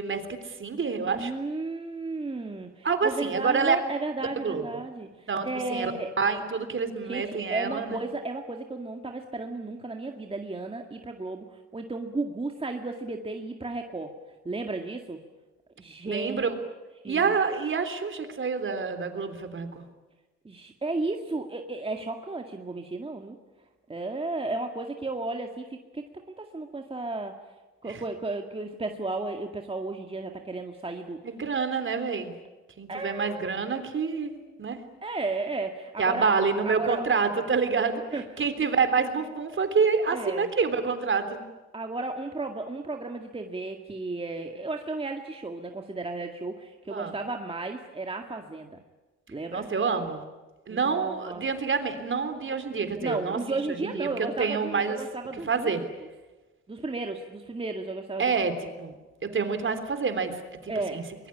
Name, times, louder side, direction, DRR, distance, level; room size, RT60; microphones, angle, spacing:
voice 1, 0.0-1.3 2.8-3.8 4.4-4.6 5.3-5.9 6.2-8.0 16.0-16.6 17.1-19.8 27.9-28.0 31.2-32.3 32.8-34.8 36.0-41.4 46.9-47.1 49.5-50.2 50.7-53.4 53.8-55.0 55.5-55.8 58.2-58.5 58.8-58.9 59.2-60.3 60.6-61.0, right 5 dB, 40° right, 8 dB, 3.5 m, -27 dB
voice 2, 1.1-6.1 7.1-14.1 14.4-15.2 15.8-16.5 17.0-17.4 20.4-23.4 23.9-27.4 27.8-31.2 32.9-33.5 35.0-36.3 36.6-37.1 38.1-38.2 40.1-40.5 41.7-48.8 49.3-49.7 50.7-51.4 53.0-56.1 56.7-58.3 60.7-61.0, right 3 dB, 20° right, 3 dB, 2.0 m, -34 dB
24.0 x 21.0 x 10.0 m, 1.2 s
cardioid pair, 90°, 30 cm